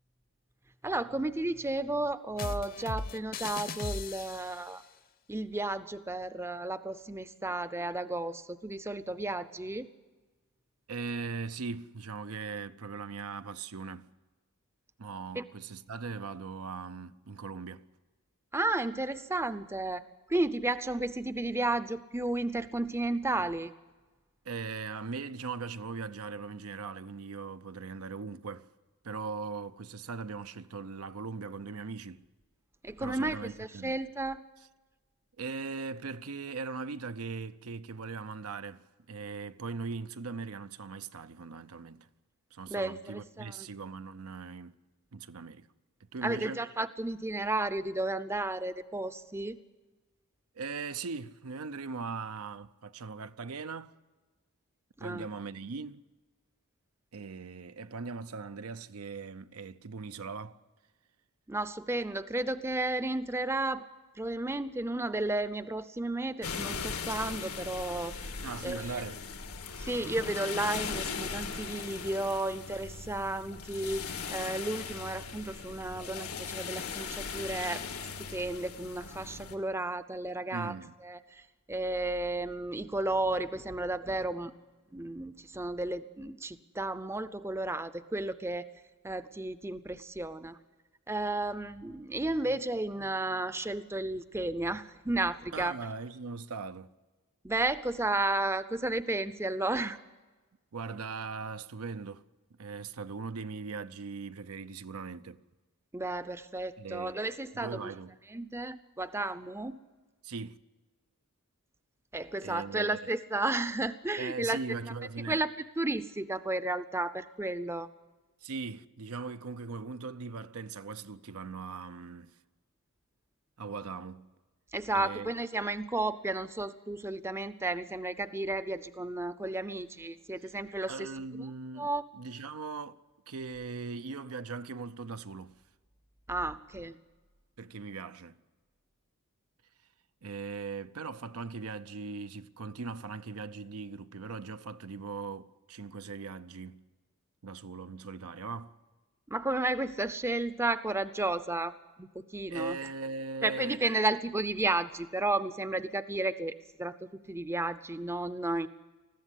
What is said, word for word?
Allora, come ti dicevo, ho già prenotato il, il viaggio per la prossima estate, ad agosto. Tu di solito viaggi? Eh, sì, diciamo che è proprio la mia passione. Mo E- quest'estate vado a- in Colombia. Ah, interessante. Quindi ti piacciono questi tipi di viaggio più intercontinentali? E a me, diciamo, piace proprio viaggiare proprio in generale, quindi io potrei andare ovunque. Però quest'estate abbiamo scelto la Colombia con due miei amici, E però come mai questa assolutamente... scelta? Eh, perché era una vita che, che, che volevamo andare. E poi noi in Sud America non siamo mai stati, fondamentalmente. Sono Beh, stato tipo in interessante. Messico, ma non eh, in in Sud America. E tu Avete già invece? fatto un itinerario di dove andare, dei posti? Eh, sì, noi andremo a... facciamo Cartagena, poi Ah. andiamo a Medellin e, e poi andiamo a San Andreas che è tipo un'isola, va? No, stupendo. Credo che rientrerà probabilmente in una delle mie prossime mete. Non sto stando, però Ah, sì, vuoi eh, andare? sì, io vedo online, sono tanti video interessanti. Eh, l'ultimo era appunto su una donna che faceva delle acconciature stupende con una fascia colorata alle Mm. ragazze. Ehm, i colori, poi sembra davvero, mm, ci sono delle città molto colorate, quello che eh, ti ti impressiona. Ehm, io invece in, eh, ho scelto il Kenya, in Africa. Ah, io ci sono stato. Beh, cosa, cosa ne pensi allora? Guarda, stupendo. È stato uno dei miei viaggi preferiti sicuramente. Beh, perfetto. Dove sei E dove stato vai tu? precisamente? Watamu? Sì, Ecco, esatto, è la eh, stessa, è eh, la sì, perché stessa, poi alla perché è quella fine... più turistica poi in realtà, per quello. Sì, diciamo che comunque come punto di partenza quasi tutti vanno a, a Watamu. Esatto, poi noi siamo in coppia, non so, tu solitamente mi sembra di capire, viaggi con, con gli amici, siete sempre lo stesso Ehm, gruppo? diciamo che io viaggio anche molto da solo, Ah, ok. perché mi piace. Eh, però ho fatto anche viaggi, si continua a fare anche viaggi di gruppi, però già ho fatto tipo cinque sei viaggi da solo, in solitaria, va? Ma come mai questa scelta coraggiosa? Un pochino. Cioè, poi Eh, dipende dal tipo di viaggi, però mi sembra di capire che si tratta tutti di viaggi, non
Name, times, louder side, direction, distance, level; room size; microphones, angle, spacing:
voice 1, 0.8-4.8 5.3-9.9 15.3-15.4 18.5-20.0 20.3-23.7 32.8-34.4 42.7-43.7 46.2-49.6 55.0-55.3 61.5-63.9 64.2-68.3 68.6-69.0 69.8-77.8 78.3-80.8 81.0-81.4 81.7-84.5 84.9-88.7 89.0-90.6 91.1-95.8 97.4-100.0 105.9-107.8 108.3-109.8 112.1-114.6 115.3-117.9 124.7-131.1 131.8-132.0 136.3-137.0 149.3-151.7 152.0-152.8 153.4-157.0 157.3-158.7, right 2 dB, 10° right, 0.6 m, -33 dB
sound 1, 2.4-4.7, left 3 dB, 40° left, 0.9 m, -37 dB
voice 2, 10.9-14.1 15.0-17.9 24.4-28.7 29.0-32.3 33.0-34.0 35.4-42.1 42.5-44.7 45.1-45.7 46.1-46.6 50.6-54.0 55.0-56.0 57.1-60.6 68.4-69.2 80.5-80.9 95.5-96.9 100.7-102.2 102.6-105.4 106.8-107.2 107.5-108.2 110.2-110.6 112.4-113.1 114.2-115.4 118.4-122.3 123.6-124.3 124.9-125.3 130.4-130.5 130.9-131.9 132.1-133.0 133.3-135.6 137.6-138.4 140.2-146.9 147.4-148.8 152.5-153.8, right 4 dB, 85° right, 0.7 m, -40 dB
sound 2, 66.4-79.6, left 5 dB, 85° left, 2.1 m, -39 dB
20.5 x 15.0 x 9.9 m
head